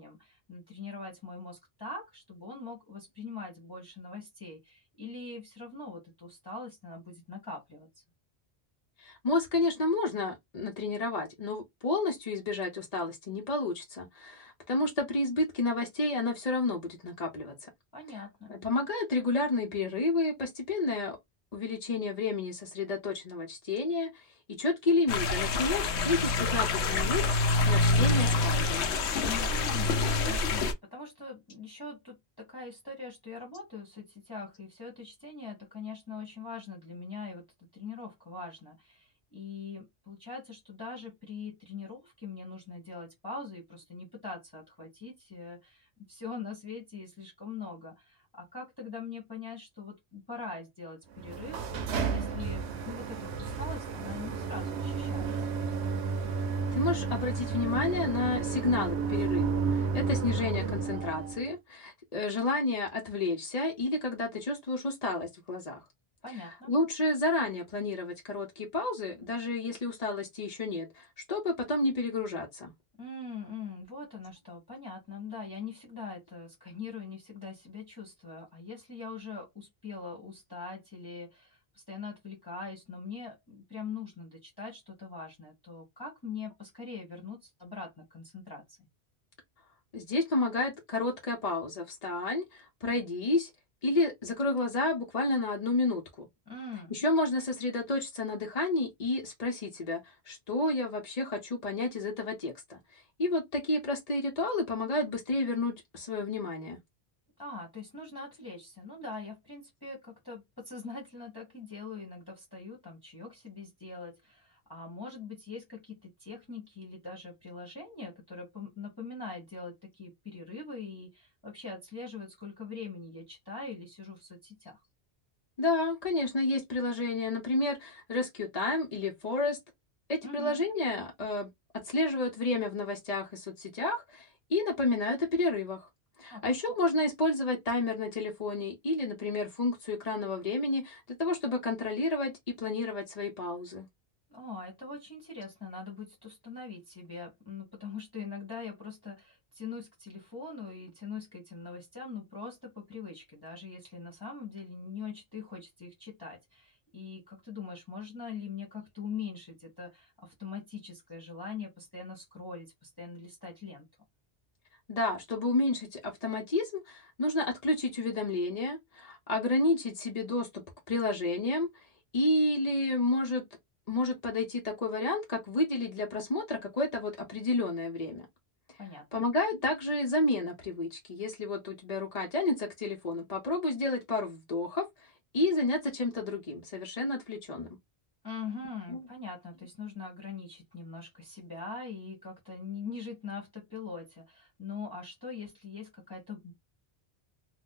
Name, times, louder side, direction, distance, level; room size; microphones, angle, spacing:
voice 1, 0.0-7.9 17.9-18.6 29.2-37.4 37.7-55.5 66.2-66.7 73.0-88.8 96.5-97.0 107.4-124.8 130.2-130.6 136.3-136.4 144.3-163.8 178.8-179.2 188.2-196.5, left 4 dB, 25° left, 0.9 m, -42 dB
voice 2, 9.0-17.7 18.5-21.2 21.5-24.3 24.6-27.2 27.7-28.8 30.0-30.1 56.7-65.8 66.7-72.7 89.9-93.5 93.8-96.3 96.9-100.0 100.3-106.8 125.6-129.6 130.1-131.5 131.8-135.9 136.2-143.9 164.9-171.7 172.1-173.4 173.9-178.3 179.1-187.7 188.9-189.0, left 2 dB, 45° left, 0.6 m, -31 dB
sound 1, 25.1-30.7, left 3 dB, 90° left, 0.9 m, -26 dB
sound 2, 51.2-61.5, right 5 dB, 85° right, 0.9 m, -32 dB
2.7 x 2.2 x 3.6 m
omnidirectional pair, 1.1 m